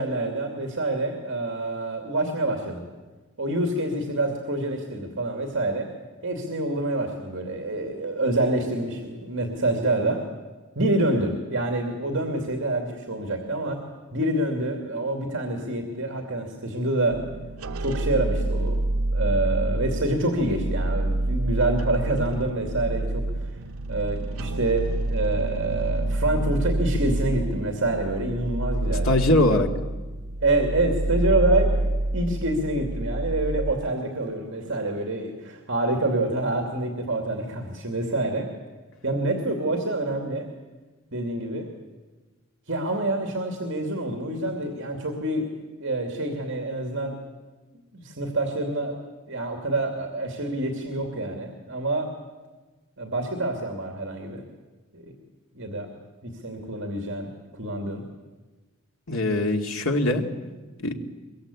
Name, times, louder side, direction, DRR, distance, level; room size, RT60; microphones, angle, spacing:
voice 1, 0.0-2.8 3.4-5.9 6.2-10.2 10.7-13.8 14.1-17.2 17.8-18.8 19.1-23.6 23.9-29.2 30.4-38.5 39.0-40.5 41.1-41.7 42.7-45.5 45.8-47.2 47.9-49.0 49.3-52.1 53.0-54.4 54.9-55.0 55.5-55.9 56.2-57.3 57.6-58.0, right 2 dB, 60° right, 3 dB, 2.7 m, -27 dB
sound 1, 17.1-33.7 34.2-34.3 34.7-34.8, right 2 dB, 90° right, 0.8 m, -27 dB
voice 2, 29.0-29.7 59.1-60.3 60.8-60.9, left 1 dB, 70° left, 3 dB, 2.4 m, -21 dB
23.0 x 22.5 x 8.6 m, 1.2 s
head